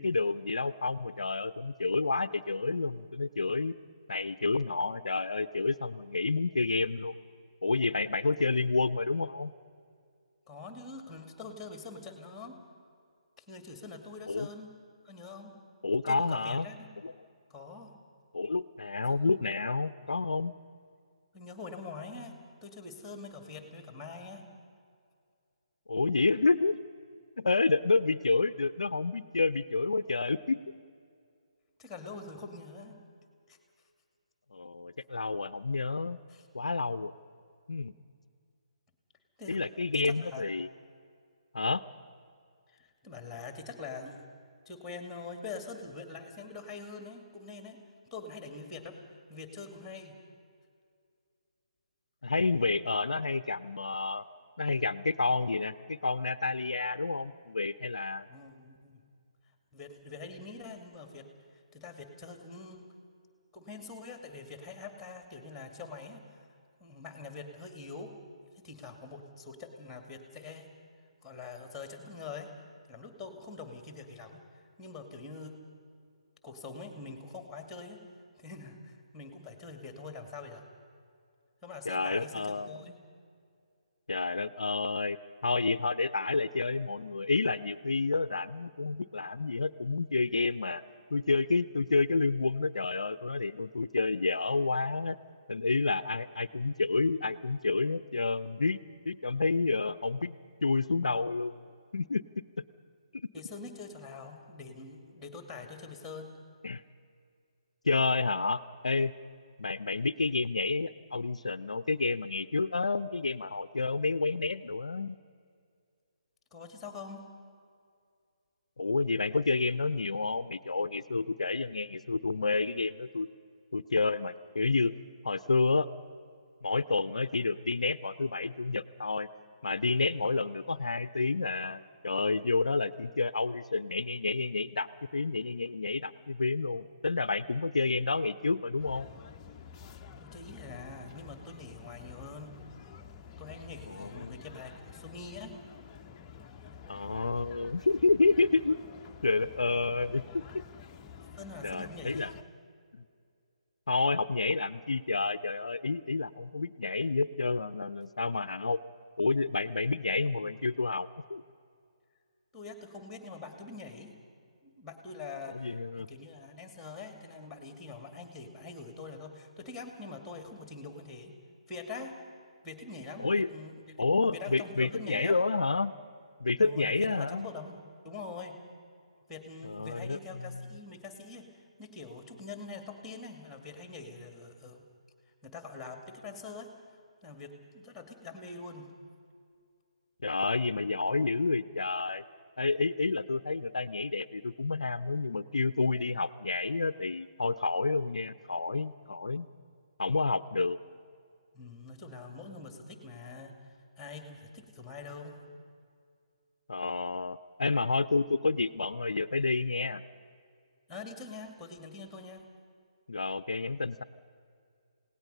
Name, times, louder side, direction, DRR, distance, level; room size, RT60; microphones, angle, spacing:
voice 1, 0.0-3.7 4.1-7.2 7.6-9.5 14.3-14.5 15.8-16.7 17.0-17.1 18.3-20.5 25.9-26.8 27.4-30.6 34.5-36.2 36.5-37.1 37.7-37.9 39.5-40.7 41.5-41.8 52.2-54.2 54.6-58.3 81.9-82.8 84.1-85.2 85.4-90.8 91.1-95.2 95.5-98.8 99.1-100.4 100.6-101.7 101.9-102.2 103.2-103.3 106.6-106.8 107.8-109.1 109.6-115.2 118.8-123.3 123.7-124.9 125.2-125.9 126.6-129.3 129.6-134.9 135.1-139.1 143.9-144.4 146.9-148.8 149.2-150.6 151.6-152.3 152.9-153.0 153.9-158.8 159.2-161.4 165.5-166.1 173.2-173.5 174.0-175.9 176.4-177.5 179.6-180.7 190.2-192.2 192.6-199.5 200.0-200.8 206.7-210.0 213.1-214.0, left 3 dB, 70° left, 13 dB, 0.5 m, -29 dB
voice 2, 10.5-12.6 13.4-14.7 15.0-15.6 16.1-16.9 17.5-18.0 19.1-19.2 21.3-24.5 31.8-33.0 33.5-33.6 36.3-36.4 39.4-39.6 39.9-40.4 42.7-44.3 44.7-47.8 48.1-49.0 49.3-50.2 58.3-59.0 59.7-61.3 61.7-62.9 63.5-66.4 66.8-68.1 68.5-70.7 71.2-72.5 72.9-75.6 76.4-78.0 78.4-80.7 81.6-83.0 103.3-106.3 116.5-117.3 140.2-142.6 143.4-145.6 151.3-152.4 162.5-164.2 164.6-171.4 171.7-172.1 172.6-175.4 176.6-178.6 179.3-184.9 185.4-186.7 187.2-188.9 201.5-203.5 204.0-205.4 210.9-212.5, left 4 dB, 5° left, 5 dB, 2.2 m, -44 dB
sound 1, 138.8-152.4, left 7 dB, 25° left, 0.6 m, -49 dB
28.5 x 18.0 x 5.5 m, 2.2 s
figure-of-eight pair, 140°, 4 cm